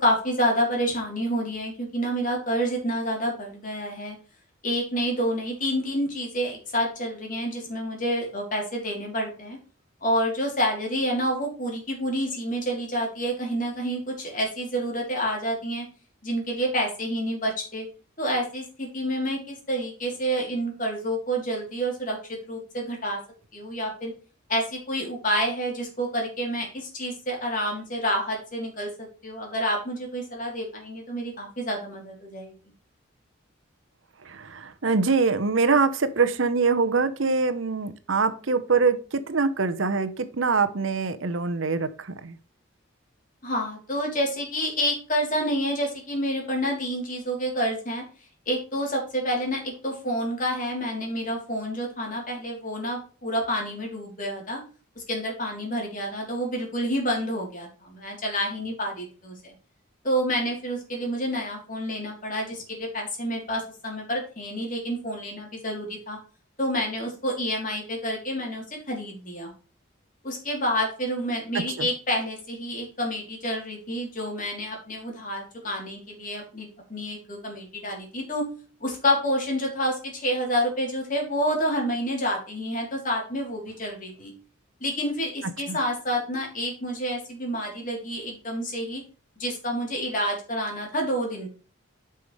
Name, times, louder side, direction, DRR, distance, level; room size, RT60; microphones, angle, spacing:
voice 1, 0.0-4.2 4.6-9.6 10.0-15.9 16.2-17.8 18.2-23.2 23.5-24.1 24.5-28.9 29.2-32.5 43.4-48.0 48.5-54.6 55.1-59.5 60.0-66.2 66.6-69.5 70.2-78.4 78.8-84.3 84.8-89.0 89.4-91.5, equal, 40° left, 0 dB, 3.2 m, -28 dB
voice 2, 34.3-42.4 71.5-71.9 85.7-85.8, right 4 dB, 80° right, 12 dB, 0.8 m, -24 dB
10.0 x 5.7 x 3.2 m, 0.37 s
head